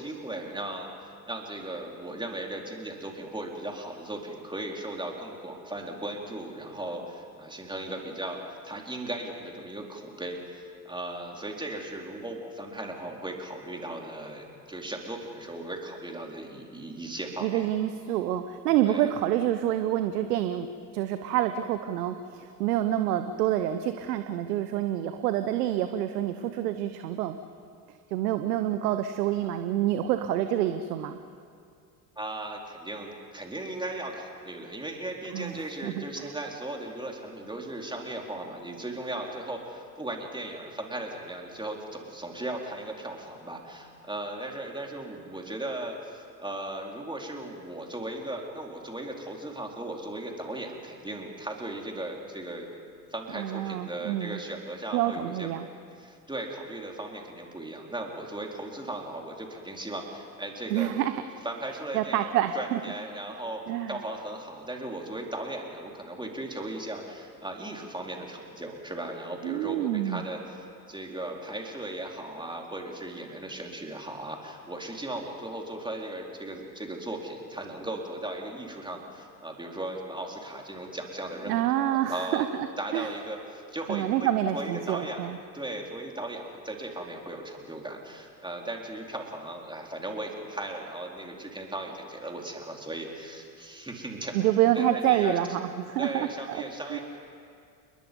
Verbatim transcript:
机会，让让这个我认为的经典作品或者比较好的作品可以受到更广泛的关注，然后呃形成一个比较它应该有的这么一个口碑。呃，所以这个是如果我翻拍的话，我会考虑到的，就是选作品的时候，我会考虑到的一一一些方面。一个因素哦，那你不会考虑就是说，如果你这个电影就是拍了之后，可能没有那么多的人去看，可能就是说你获得的利益，或者说你付出的这些成本，就没有没有那么高的收益嘛？你你会考虑这个因素吗？啊，肯定肯定应该要考虑的，因为因为毕竟这是就是现在所有的娱乐产品都是商业化嘛，你最重要最后不管你电影翻拍的怎么样，最后总总是要看一个票房吧。呃，但是但是我觉得呃，如果是我作为一个那我作为一个投资方和我作为一个导演，肯定他对于这个这个翻拍作品的这个选择上会有一些。对，考虑的方面肯定不一样。那我作为投资方的话，我就肯定希望，哎，这个翻拍出来的赚钱，然后票房很好。但是我作为导演呢，我可能会追求一下啊艺术方面的成就，是吧？然后比如说我对他的这个拍摄也好啊，或者是演员的选取也好啊，我是希望我最后做出来这个这个这个作品，它能够得到一个艺术上啊，比如说什么奥斯卡这种奖项的认可，啊，达到一个。就会会作为一个导演，对，作为一个导演，在这方面会有成就感。呃，但至于票房，哎，反正我已经拍了，然后那个制片方已经给了我钱了，所以你就不用太在意了哈。对，商业商业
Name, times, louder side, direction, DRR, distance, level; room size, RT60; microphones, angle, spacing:
voice 1, 0.0-17.7 18.8-19.1 32.2-52.7 53.1-55.5 56.0-60.9 61.4-63.6 63.9-82.5 82.8-94.4 94.7-95.3 96.0-97.0, right 1 dB, 10° right, 0 dB, 4.3 m, -37 dB
voice 2, 17.4-20.7 20.9-27.4 28.1-31.2 35.3-35.5 35.8-36.3 53.3-54.4 54.9-55.7 60.7-61.1 61.9-62.8 63.7-64.0 69.4-70.2 81.5-82.7 82.9-83.1 83.9-85.4 94.3-96.6 96.9-97.0, right 12 dB, 75° right, 9 dB, 1.1 m, -27 dB
29.5 x 21.5 x 5.5 m, 2.3 s
hypercardioid pair, 70°, 47 cm